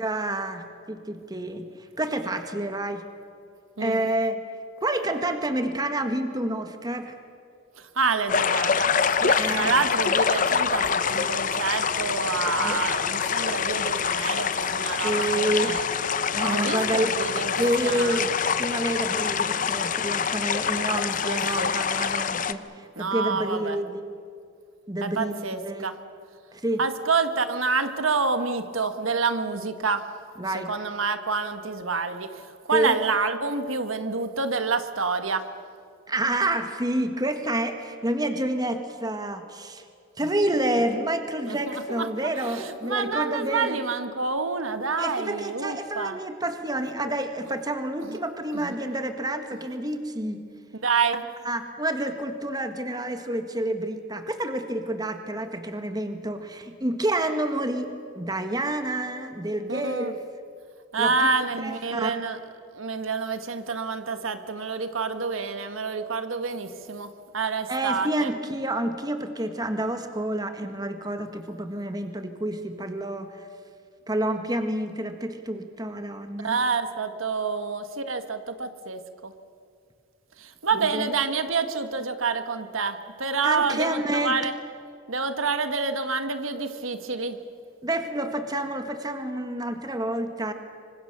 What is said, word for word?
Ah, ti, ti, ti. Questo è facile, vai. Mm. Eh, quale cantante americana ha vinto un Oscar? Ah, le Gaga. Tra l'altro di recente ha fatto un concerto a... mi sembra di guarda, una vera brividi, è pazzesca. Sì. Ascolta un altro mito della musica, vai. Secondo me qua non ti sbagli. Qual sì. è l'album più venduto della storia? Ah sì, questa è la mia giovinezza. Thriller, Michael Jackson, vero? Ma non ne sbagli manco una, dai. Eh, perché c'è, sono le mie passioni. Ah dai, facciamo l'ultima prima di andare a pranzo, che ne dici? Dai. Ah, una della cultura generale sulle celebrità. Questa dovresti ricordartela perché è un evento. In che anno morì Diana del Gales? Ah, nel millenovecentonovantasette, me lo ricordo bene, me lo ricordo benissimo. Eh sì, anch'io, anch'io perché andavo a scuola e me lo ricordo che fu proprio un evento di cui si parlò, parlò ampiamente dappertutto, madonna. Ah, è stato, sì, è stato pazzesco. Va bene, dai, mi è piaciuto giocare con te, però devo trovare, devo trovare delle domande più difficili. Beh, lo facciamo, lo facciamo un'altra volta.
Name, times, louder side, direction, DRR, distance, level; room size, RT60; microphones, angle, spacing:
voice 1, 0.0-1.7 2.0-3.1 3.8-4.4 4.8-7.1 9.4-9.7 12.6-12.8 15.0-15.8 16.3-17.1 17.6-18.3 18.6-24.0 24.9-25.9 26.5-26.8 30.4-30.7 32.7-33.0 36.1-39.8 40.2-43.8 45.0-50.4 51.4-57.9 58.1-60.2 61.0-61.3 61.6-62.2 67.7-73.4 74.1-76.6 80.8-81.1 83.4-84.4 87.8-90.5, right 1 dB, 20° right, 7 dB, 1.7 m, -28 dB
voice 2, 7.8-15.8 16.4-18.3 21.2-21.7 23.0-23.8 25.0-25.9 26.8-30.1 30.5-32.3 32.7-35.5 40.2-40.3 41.5-46.2 48.0-48.2 48.5-48.7 50.8-51.2 59.7-60.1 60.9-62.4 62.7-68.3 76.4-79.3 80.4-84.5 85.1-87.4, right 4 dB, 90° right, 9 dB, 1.6 m, -28 dB
sound 1, 8.3-22.5, left 6 dB, 40° left, 0.8 m, -26 dB
26.0 x 25.5 x 6.8 m, 2.4 s
head